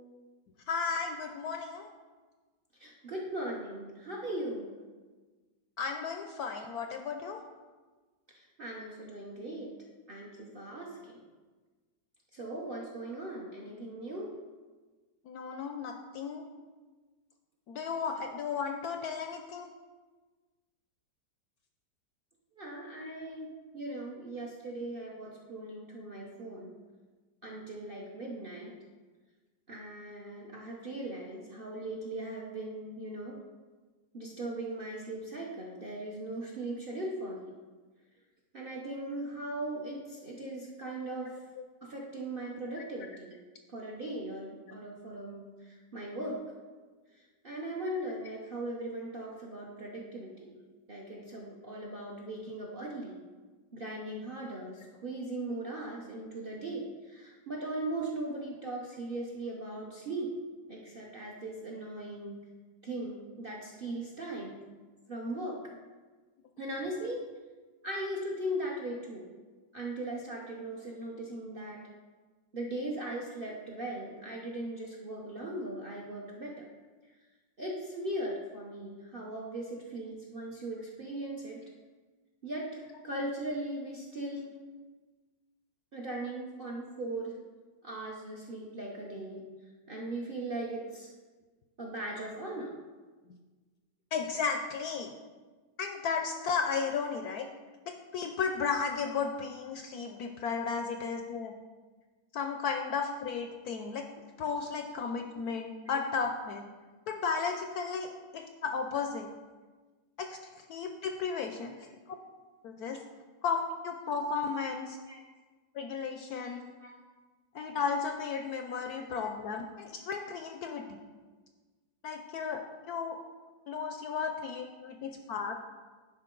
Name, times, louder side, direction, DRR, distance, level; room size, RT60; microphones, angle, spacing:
voice 1, 0.7-1.9 5.8-7.4 15.3-16.5 17.7-19.7 94.1-95.1 95.8-97.5 97.9-101.5 102.3-104.0 104.4-106.6 107.1-109.3 110.2-111.8 112.6-113.0 113.4-115.0 115.7-116.7 117.5-120.8 122.0-122.6 122.9-123.2 123.7-125.5, left 5 dB, 70° left, 5 dB, 0.9 m, -34 dB
voice 2, 2.8-4.7 8.3-9.7 10.1-11.2 12.3-14.3 22.6-26.7 27.4-28.7 29.7-33.4 34.1-37.6 38.5-41.3 41.8-43.4 43.7-46.4 47.4-50.6 50.9-53.2 53.7-60.3 60.7-62.4 62.8-64.5 65.1-65.6 66.6-67.2 67.8-69.2 69.7-71.8 72.5-76.7 77.6-81.6 82.4-84.5 85.9-87.3 87.8-89.4 89.9-91.1 91.8-92.7 101.1-101.2 103.7-103.8 105.8-105.9 115.1-115.2 116.4-116.9 119.1-119.3 124.2-124.3, right 1 dB, 45° right, -3 dB, 0.7 m, -39 dB
10.5 x 4.9 x 3.8 m, 1.3 s
omnidirectional pair, 2.0 m